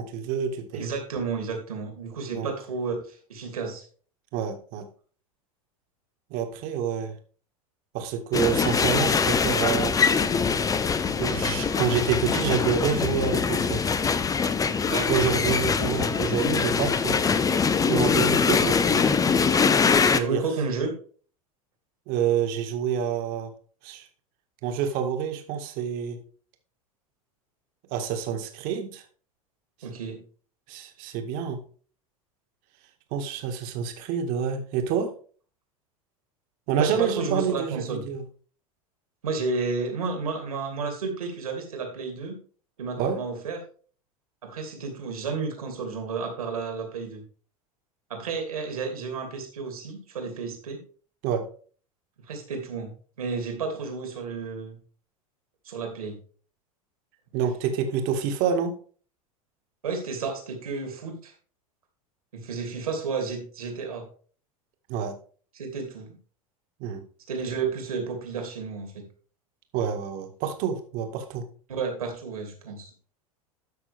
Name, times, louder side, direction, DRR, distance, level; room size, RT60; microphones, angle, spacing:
voice 1, 0.0-0.9 2.3-2.5 4.3-4.9 6.3-7.2 7.9-10.0 11.2-13.9 15.1-17.2 17.9-19.0 20.2-20.4 22.1-23.5 23.8-24.1 24.6-26.2 27.9-29.0 30.7-31.6 33.1-35.1 36.7-38.2 43.0-43.2 51.2-51.4 57.3-58.7 64.9-65.2 66.8-67.0 69.7-71.5, right 7 dB, 50° right, 5 dB, 1.9 m, -28 dB
voice 2, 0.7-3.8 14.8-15.7 20.0-20.9 29.8-30.2 36.7-38.0 39.2-42.4 42.8-43.6 44.4-47.2 48.1-50.8 52.3-54.8 55.6-56.2 59.8-61.3 62.3-64.0 65.6-66.2 67.3-69.0 71.7-72.9, right 4 dB, 75° right, 3 dB, 3.0 m, -32 dB
sound 1, 8.3-20.2, left 5 dB, 20° left, 0.7 m, -23 dB
13.5 x 6.1 x 3.5 m, 0.43 s
hypercardioid pair, 85°, 19 cm